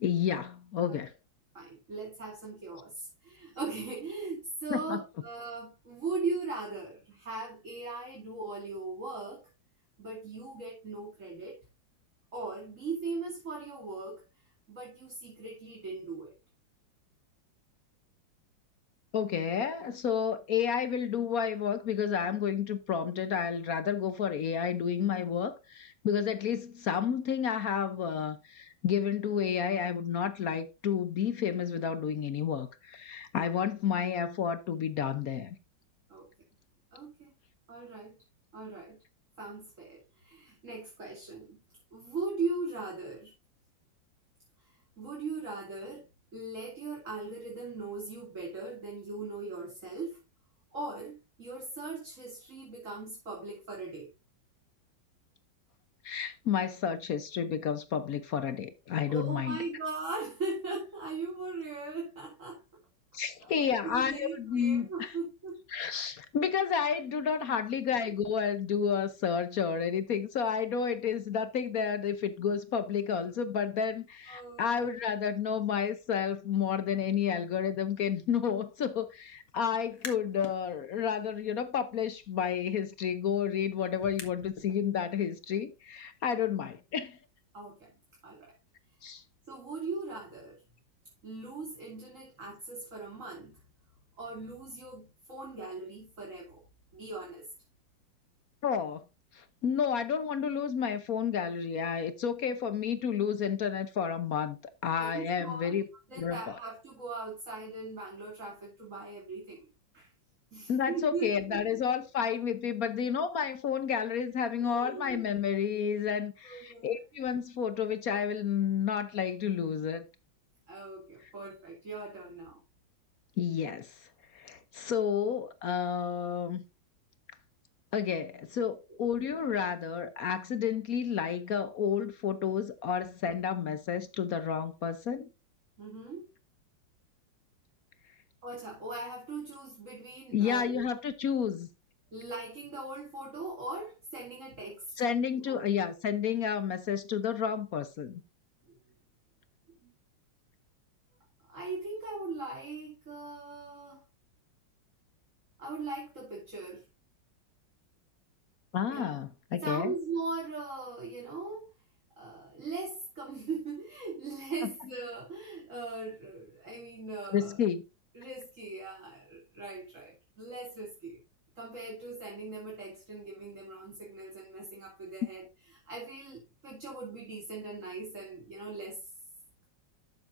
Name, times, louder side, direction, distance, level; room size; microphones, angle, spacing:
voice 1, 0.0-1.1 4.7-5.0 19.1-35.6 56.0-59.6 63.1-65.1 65.7-87.2 89.0-89.2 98.6-99.0 99.3-105.8 106.2-106.6 110.7-120.0 123.4-126.6 127.9-135.3 140.3-141.7 145.0-148.2 158.7-159.9 167.3-167.8, left 7 dB, 60° left, 1.1 m, -31 dB
voice 2, 1.5-9.4 10.0-11.6 12.3-14.2 14.7-16.3 33.3-33.6 36.1-36.3 36.9-37.3 37.7-38.1 38.5-39.0 39.4-41.6 41.9-43.3 45.0-46.0 46.3-50.2 50.7-54.1 59.1-62.6 63.4-65.6 68.0-68.1 74.3-74.9 87.5-87.9 88.2-88.5 89.5-90.6 91.2-93.6 94.2-96.6 96.9-97.5 105.0-105.8 106.1-109.7 109.9-110.1 110.5-111.6 114.6-115.2 116.4-117.0 120.7-122.6 135.8-136.3 138.4-140.8 142.1-144.8 145.5-145.6 149.8-149.9 151.5-154.0 155.6-156.8 158.9-159.1 159.6-161.7 162.2-167.5 168.1-171.2 171.6-175.4 175.9-179.0, right 3 dB, 40° right, 3.1 m, -39 dB
sound 1, 79.8-80.6 81.0-84.7, left 6 dB, 85° left, 2.3 m, -48 dB
12.0 x 8.1 x 2.5 m
omnidirectional pair, 2.1 m